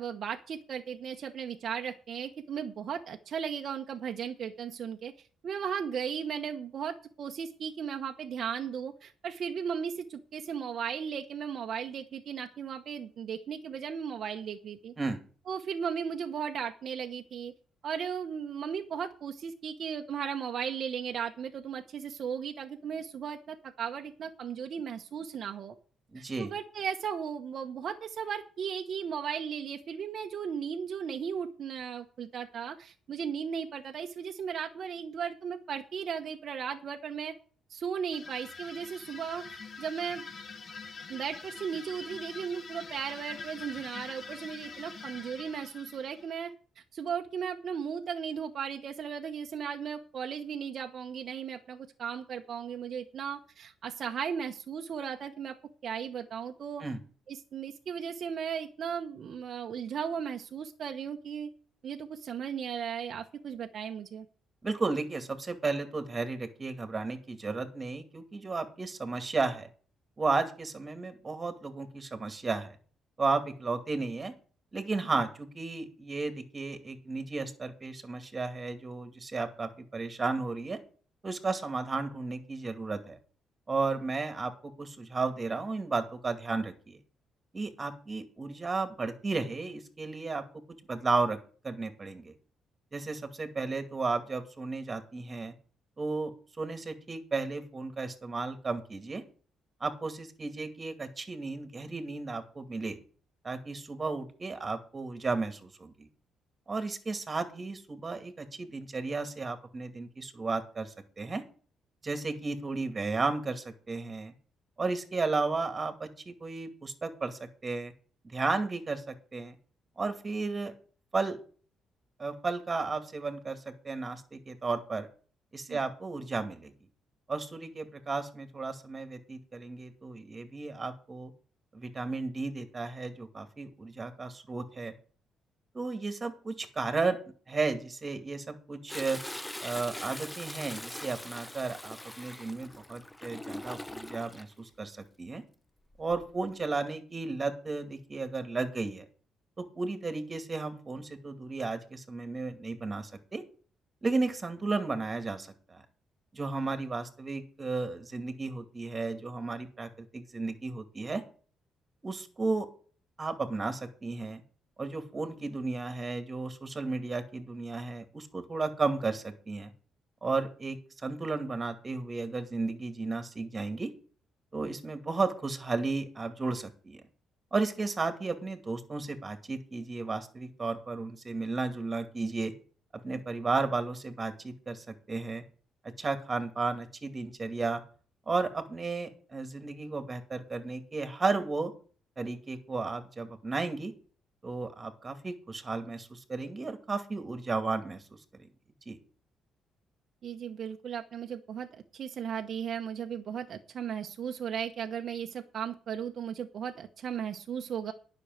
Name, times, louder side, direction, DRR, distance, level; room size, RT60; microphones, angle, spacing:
voice 1, 0.0-5.1 5.4-14.9 15.5-17.5 17.8-25.7 26.2-37.3 37.7-40.2 41.1-55.6 55.8-56.8 57.3-61.5 61.8-64.3 125.7-125.8 200.2-207.9, right 7 dB, 60° right, 4 dB, 1.0 m, -36 dB
voice 2, 26.1-26.5 56.8-57.0 64.6-69.7 70.2-72.8 73.2-74.3 74.7-80.8 81.2-83.2 83.7-87.0 87.5-90.4 90.9-91.4 91.6-92.3 92.9-95.5 96.0-99.2 99.8-103.0 103.4-106.1 106.7-111.4 112.0-114.3 114.8-117.9 118.2-119.6 120.0-120.7 121.1-121.4 122.2-125.1 125.5-126.7 127.3-131.3 131.7-134.9 135.7-137.2 137.5-139.2 139.6-145.4 146.0-149.0 149.6-153.4 154.0-155.8 156.3-161.2 162.0-162.7 163.2-164.4 164.8-169.7 170.2-173.9 174.5-177.0 177.5-182.5 182.9-185.4 186.0-187.8 188.3-191.7 192.2-193.9 194.4-198.0 198.9-199.0, right 3 dB, 30° right, 8 dB, 2.2 m, -33 dB
sound 1, 38.1-46.5, left 4 dB, 45° left, 1.5 m, -45 dB
Toilet flush, 138.9-144.5 145.9-146.4 146.9-147.0, left 1 dB, 10° left, 0.7 m, -42 dB
10.0 x 6.3 x 7.8 m, 0.41 s
cardioid pair, 90°, 0 cm